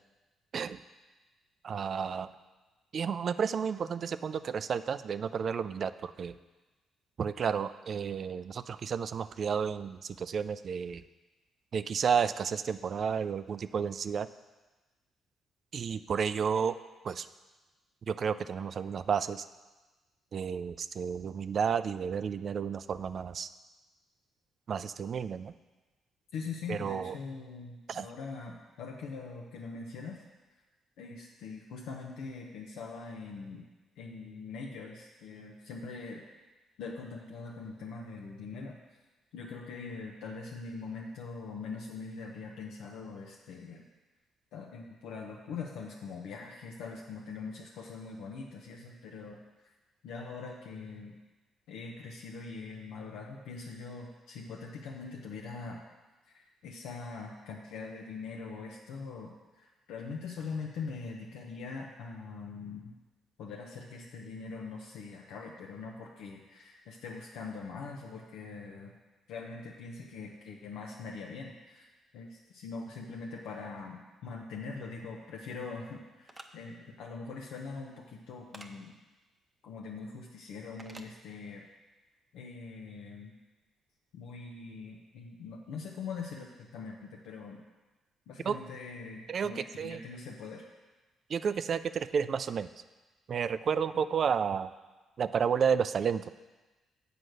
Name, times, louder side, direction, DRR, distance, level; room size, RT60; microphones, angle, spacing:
voice 1, 1.6-2.3 2.9-6.4 7.2-11.0 11.7-14.3 15.7-16.8 17.0-17.3 18.1-19.4 20.3-23.5 24.7-25.5 26.7-27.2 27.9-28.1 88.4-88.6 89.3-90.0 91.3-92.7 93.3-94.7 95.2-96.3, right 7 dB, 55° right, 13 dB, 0.3 m, -31 dB
voice 2, 26.3-30.2 31.0-33.6 34.0-36.2 36.8-38.8 39.3-43.8 44.5-49.7 50.0-51.1 51.7-55.8 56.3-62.9 63.4-68.9 69.3-78.9 79.6-81.6 82.3-83.3 84.1-87.6 88.3-90.7, left 4 dB, 90° left, -1 dB, 0.8 m, -42 dB
sound 1, 76.3-76.5 78.5-78.7 80.8-81.1, right 2 dB, 20° right, 0.7 m, -48 dB
7.7 x 5.0 x 6.5 m, 1.2 s
cardioid pair, 90°, 0 cm